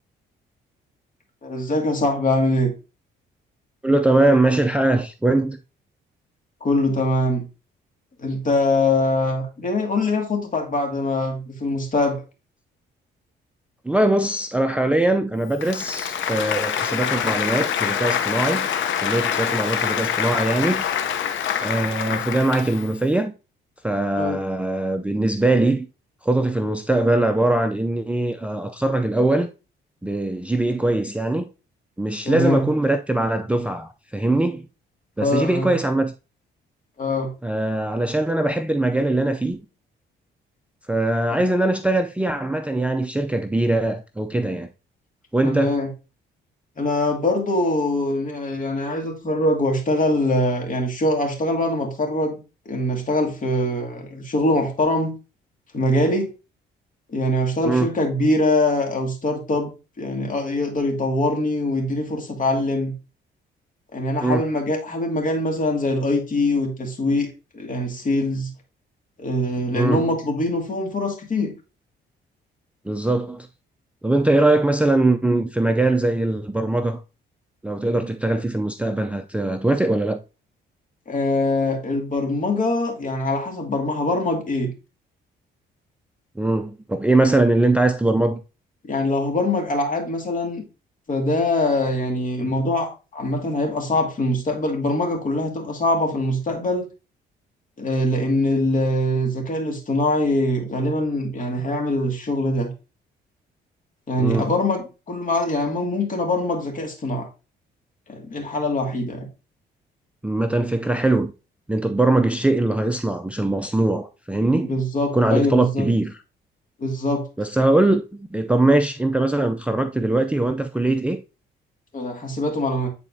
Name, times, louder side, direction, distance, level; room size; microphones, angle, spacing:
voice 1, 1.4-2.7 6.6-7.4 8.2-12.2 22.1-22.2 24.2-24.4 32.2-32.7 35.2-35.8 37.0-37.3 45.4-45.9 46.8-55.2 55.7-56.3 57.1-59.7 60.0-62.9 63.9-67.3 67.5-68.5 69.2-71.5 81.1-84.7 88.8-90.6 91.1-96.9 97.8-102.7 104.1-107.3 108.1-109.3 114.6-115.9 116.8-117.2 121.9-122.9, left 1 dB, 40° left, 2.3 m, -23 dB
voice 2, 3.8-5.6 13.8-18.7 19.0-20.8 21.6-23.3 23.8-25.9 26.2-29.5 30.0-31.5 32.0-34.7 35.2-36.1 37.4-39.6 40.9-44.7 45.3-45.8 57.6-57.9 64.2-64.4 69.7-70.0 72.8-73.5 74.0-77.0 77.6-80.2 86.4-88.4 104.2-104.5 110.2-111.3 111.7-114.7 115.1-116.1 117.4-121.2, right 2 dB, 5° right, 0.5 m, -21 dB
Applause, 15.5-22.9, left 9 dB, 75° left, 0.8 m, -25 dB
9.5 x 4.1 x 2.7 m
cardioid pair, 90°, 20 cm